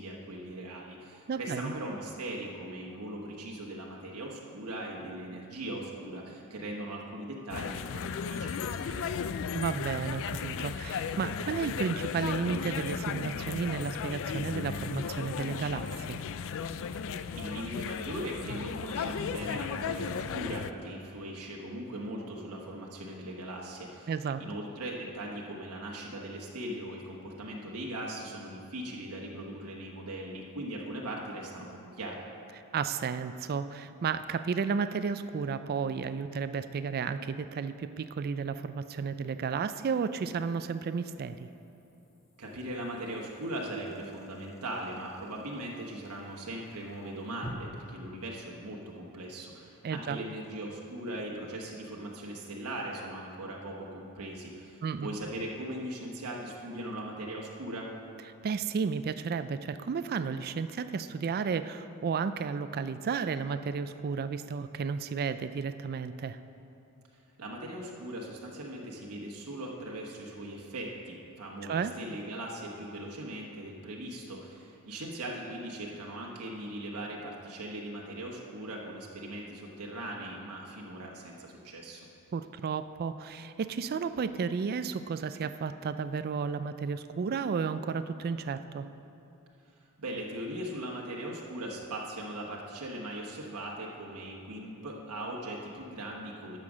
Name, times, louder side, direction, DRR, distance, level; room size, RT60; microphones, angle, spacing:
voice 1, 0.0-9.2 17.4-24.1 24.4-32.2 42.4-57.9 67.4-82.1 90.0-96.6, right 1 dB, 85° right, -1 dB, 1.2 m, -39 dB
voice 2, 1.3-1.7 9.5-16.2 24.1-24.4 32.7-41.5 49.8-50.2 54.8-55.1 58.4-66.4 71.7-71.9 82.3-88.9, right 5 dB, 45° right, 12 dB, 0.3 m, -33 dB
sound 1, 7.5-20.7, left 6 dB, 60° left, 0.4 m, -35 dB
sound 2, 33.9-34.0 37.4-47.5, right 1 dB, 15° left, 0.8 m, -55 dB
11.0 x 6.7 x 6.2 m, 2.8 s
head